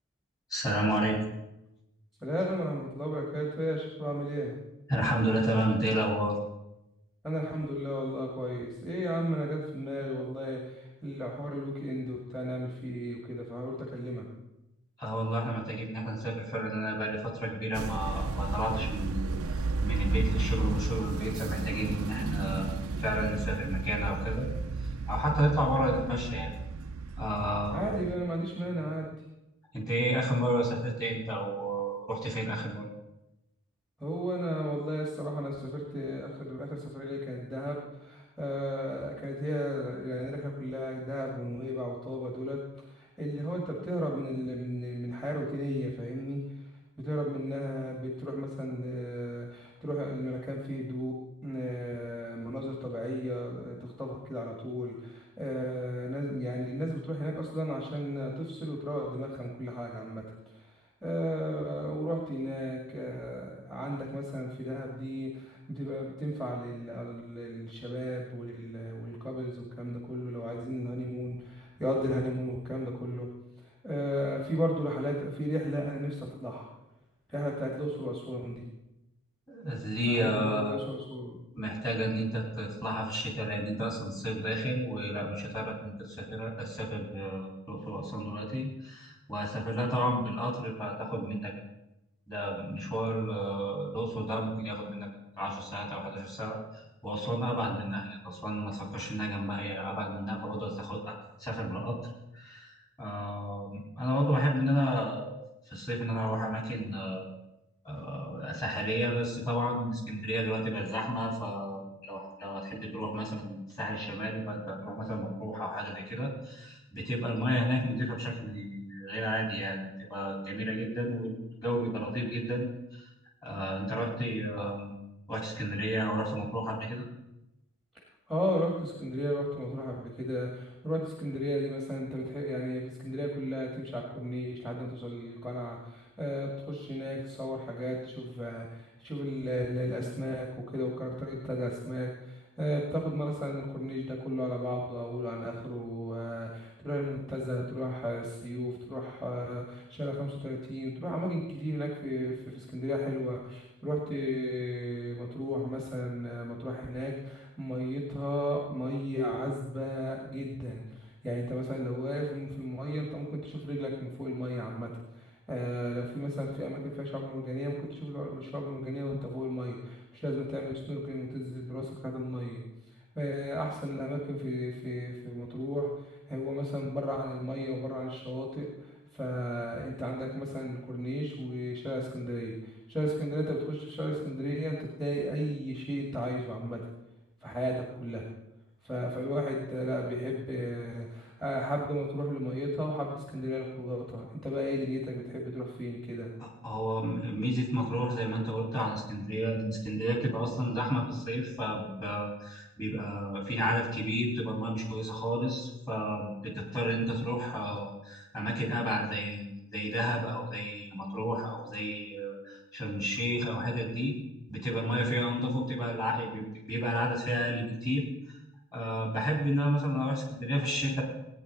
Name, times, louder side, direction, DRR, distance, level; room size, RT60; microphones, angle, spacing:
voice 1, 0.5-1.2 4.9-6.4 15.0-19.3 19.5-22.7 23.0-24.5 25.1-26.5 27.2-28.1 29.7-32.9 79.5-80.8 81.5-91.5 92.3-95.1 95.4-101.1 101.4-102.0 102.3-105.3 105.7-107.2 107.8-122.7 123.0-123.1 123.4-124.9 125.3-127.1 196.4-214.2 214.5-218.4 218.7-221.0, equal, 15° left, -3 dB, 4.2 m, -32 dB
voice 2, 2.2-4.6 7.2-14.3 27.7-29.1 34.0-46.6 47.0-51.2 51.4-73.3 73.6-76.7 77.3-78.6 80.0-81.4 128.3-172.6 172.9-186.8 187.4-188.3 188.8-196.3, equal, ahead, -3 dB, 1.9 m, -34 dB
sound 1, 17.7-28.2, right 3 dB, 90° right, 0.7 m, -33 dB
18.0 x 10.0 x 4.1 m, 0.90 s
head